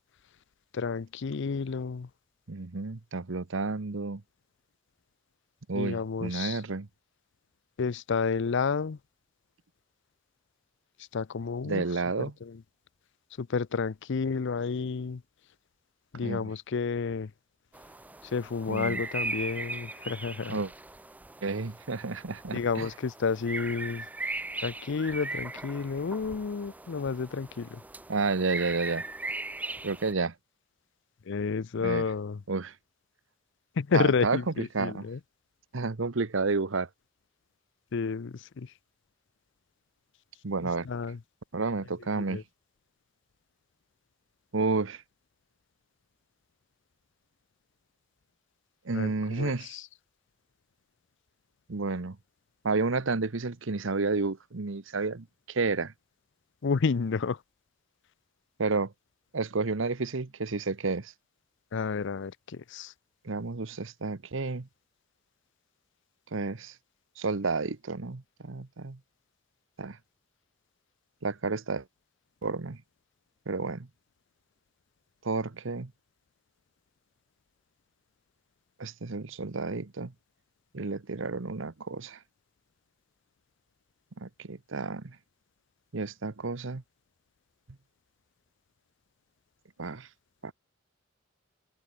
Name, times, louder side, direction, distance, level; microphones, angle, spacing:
voice 1, 0.7-2.1 5.7-6.6 7.8-9.0 11.1-11.8 12.4-12.6 13.4-15.2 16.1-17.3 18.2-20.6 22.5-24.1 24.6-27.8 31.3-32.4 33.8-35.2 37.9-38.7 40.8-41.2 42.2-42.4 48.9-49.8 56.6-57.4 61.7-62.9, left 5 dB, 60° left, 0.5 m, -30 dB
voice 2, 2.5-4.2 5.7-6.9 11.6-12.3 16.2-16.5 18.7-19.0 20.5-20.7 21.4-22.9 28.1-29.1 29.8-30.3 31.8-32.0 32.5-32.8 33.9-35.1 35.7-36.9 40.4-40.9 41.5-42.4 44.5-45.0 48.8-49.7 51.7-52.2 52.6-55.9 58.6-58.9 59.3-61.1 63.2-64.7 66.3-66.8 67.2-69.0 69.8-70.0 71.2-71.9 72.4-72.8 73.5-73.9 75.2-75.9 78.8-80.1 80.7-82.2 84.2-85.2 85.9-86.8 89.8-90.1 90.4-90.5, right 3 dB, 65° right, 1.0 m, -31 dB
sound 1, 17.7-30.1, right 2 dB, 10° right, 0.4 m, -39 dB
head